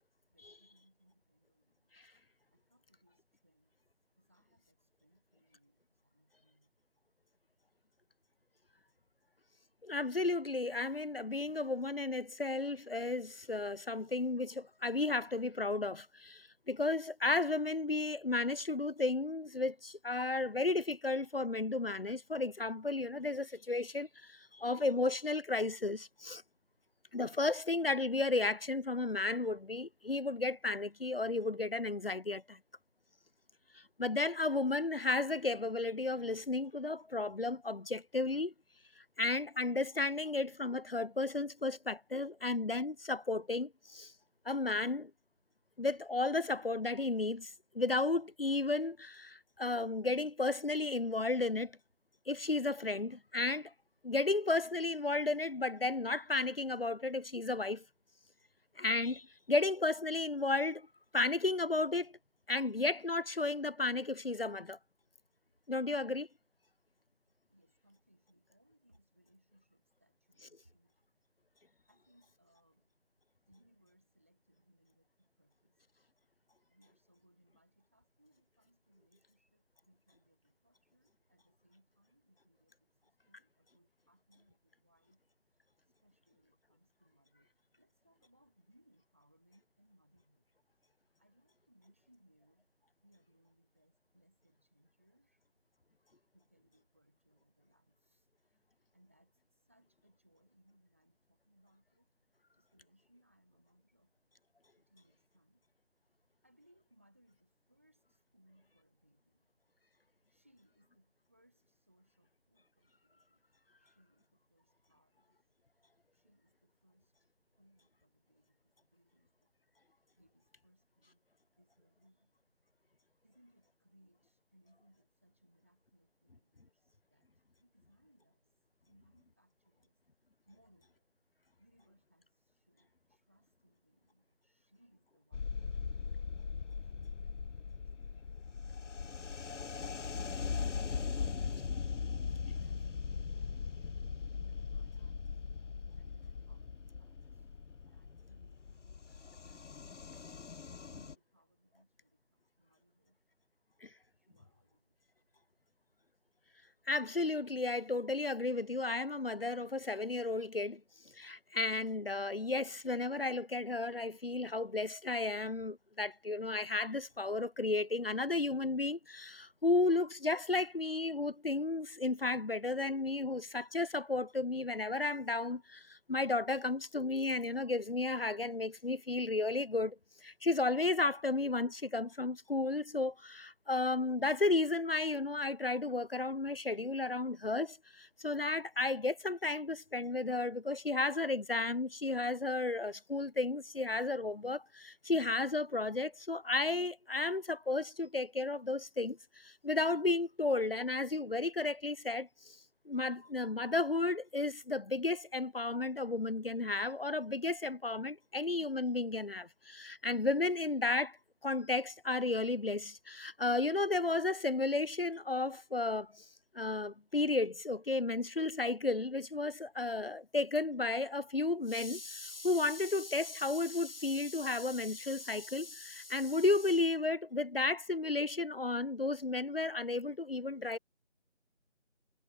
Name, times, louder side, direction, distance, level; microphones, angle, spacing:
voice 1, 0.3-1.9 2.5-3.7 4.1-6.7 24.2-24.3 67.2-71.0 71.9-72.9 73.5-75.8 76.7-85.2 85.5-85.6 86.0-90.5 91.0-92.7 93.0-95.4 96.3-102.1 102.5-104.1 104.8-105.6 106.4-109.5 110.3-113.5 113.8-115.4 116.1-117.2 117.6-119.5 120.2-122.3 123.2-127.3 127.6-128.5 128.9-130.0 130.5-131.1 131.6-136.0 136.8-141.8 142.3-149.9 150.8-153.2 154.1-155.4, equal, 10° right, 2.8 m, -70 dB
voice 2, 9.8-24.1 24.5-26.4 27.1-32.6 34.0-38.5 39.2-44.1 44.5-45.1 45.8-51.7 52.3-53.7 54.0-57.8 58.8-60.9 61.1-62.1 62.5-64.8 65.7-66.3 153.8-153.9 156.9-160.8 161.2-180.0 180.2-202.6 202.9-211.2 211.4-216.2 216.5-230.8, left 3 dB, 55° left, 0.5 m, -33 dB
sound 1, 135.3-151.2, left 5 dB, 90° left, 0.7 m, -39 dB
figure-of-eight pair, 180°, 35 cm